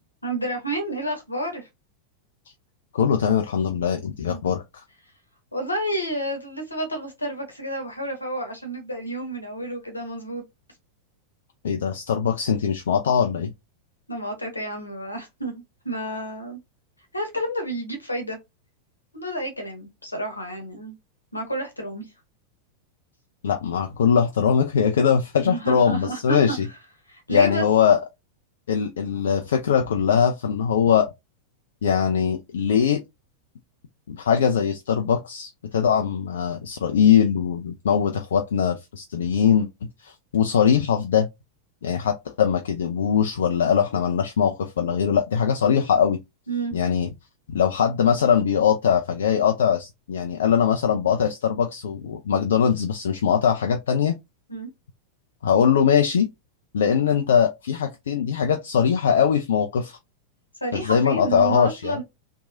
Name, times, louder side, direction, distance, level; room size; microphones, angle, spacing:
voice 1, 0.2-1.7 4.3-4.4 5.5-10.4 14.1-16.6 17.1-18.4 19.1-21.0 21.3-22.1 25.4-26.6 27.1-27.6 46.5-46.7 54.5-54.7 60.6-62.0, right 1 dB, 80° left, 1.0 m, -30 dB
voice 2, 2.9-4.8 11.6-13.5 23.4-26.7 27.3-28.0 28.7-31.1 31.8-33.0 34.1-39.7 40.0-41.3 41.8-46.2 46.7-47.1 47.5-54.1 55.4-56.3 56.7-60.0 60.7-62.0, left 7 dB, 65° left, 0.4 m, -21 dB
3.0 x 2.6 x 2.5 m
figure-of-eight pair, 90°, 0 cm